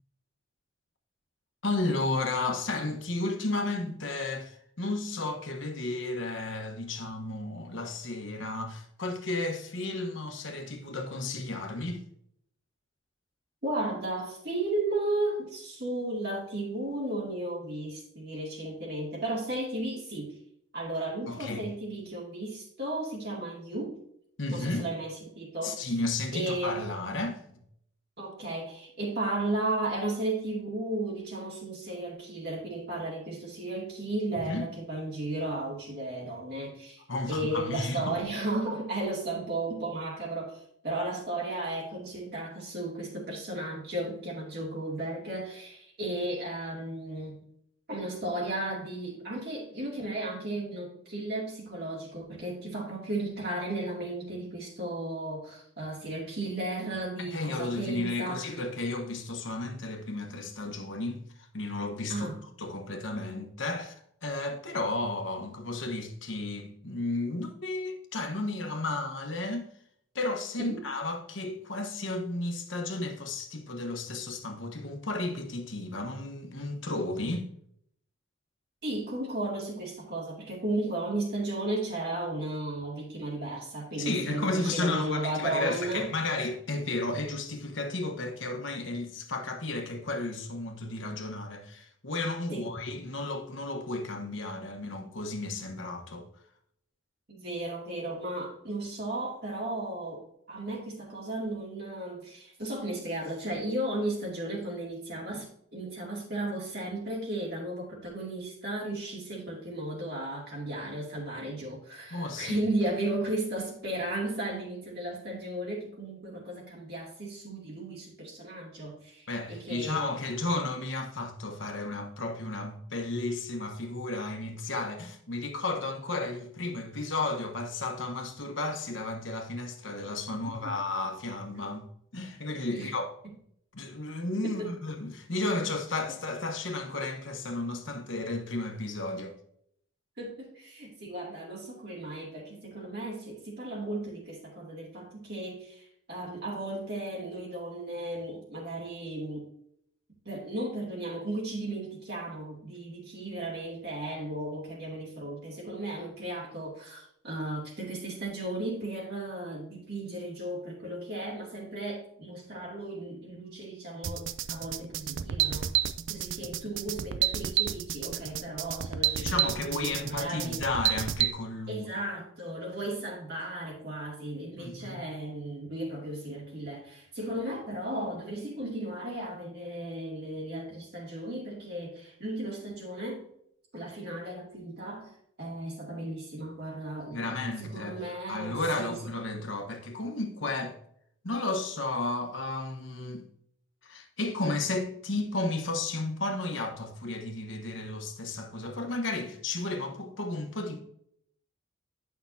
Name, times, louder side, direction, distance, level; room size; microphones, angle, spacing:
voice 1, 1.6-12.0 21.3-21.6 24.4-24.9 25.6-27.4 34.5-34.7 37.1-38.2 57.2-61.2 61.5-62.3 62.6-63.9 64.2-69.6 70.1-77.5 84.0-96.3 112.1-112.6 119.3-131.9 132.1-133.1 133.7-139.3 169.2-171.9 174.6-175.0 187.1-188.0 188.3-190.7 191.2-193.2 193.8-200.8, left 2 dB, 75° left, 1.2 m, -33 dB
voice 2, 13.6-20.3 20.7-24.0 24.5-25.9 26.3-26.8 28.2-37.0 37.3-47.5 47.9-58.6 62.1-62.4 70.6-70.8 78.8-86.1 92.5-92.7 97.3-120.2 130.3-130.7 131.5-131.7 132.7-132.9 134.4-134.7 136.1-136.2 140.2-149.5 150.3-165.8 166.1-170.6 171.7-183.2 183.7-185.1 185.4-189.0, right 1 dB, 55° right, 2.2 m, -35 dB
sound 1, 164.0-171.3, right 11 dB, 75° right, 0.4 m, -29 dB
9.4 x 5.8 x 2.7 m
head